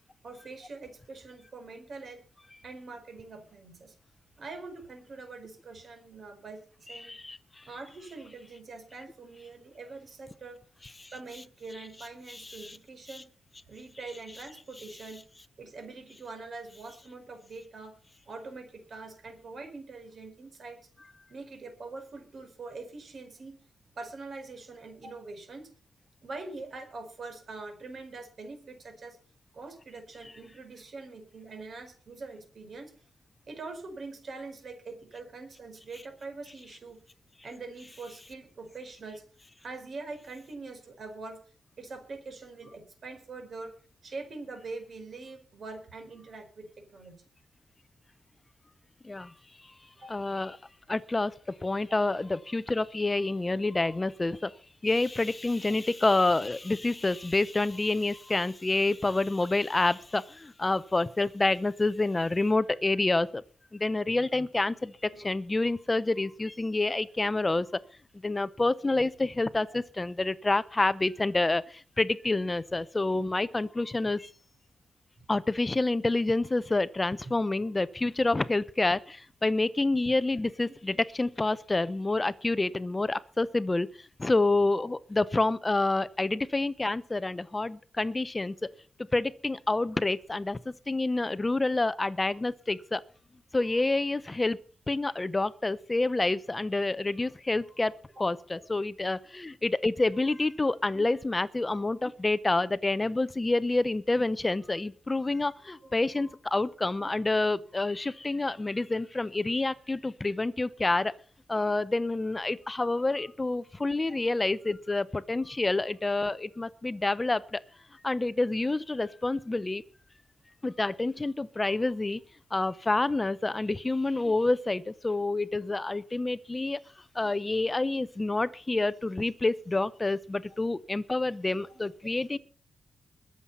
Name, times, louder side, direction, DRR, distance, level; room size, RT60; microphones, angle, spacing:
voice 1, 0.2-2.2 2.6-3.9 4.4-7.2 7.6-10.6 11.1-13.3 13.7-15.2 15.6-17.9 18.3-20.8 21.3-23.6 24.0-25.7 26.2-29.2 29.5-32.9 33.5-37.0 37.4-39.2 39.6-41.4 41.8-43.7 44.0-47.2 50.0-50.1 55.6-55.8 65.1-65.2 98.2-98.3 100.9-101.0 114.0-114.1 131.7-131.9, right 3 dB, 50° right, 5 dB, 4.9 m, -43 dB
voice 2, 6.9-7.6 11.0-11.1 12.3-12.8 13.1-13.2 49.0-49.3 50.1-50.6 50.9-54.5 54.8-63.4 63.7-67.8 68.2-74.3 75.3-88.7 89.1-93.0 93.5-94.6 94.9-97.9 98.2-111.1 111.5-117.6 118.0-119.8 120.6-122.2 122.5-126.8 127.1-132.4, left 2 dB, 20° left, 17 dB, 0.7 m, -28 dB
21.5 x 7.5 x 5.6 m, 0.41 s
wide cardioid pair, 125°, 0 cm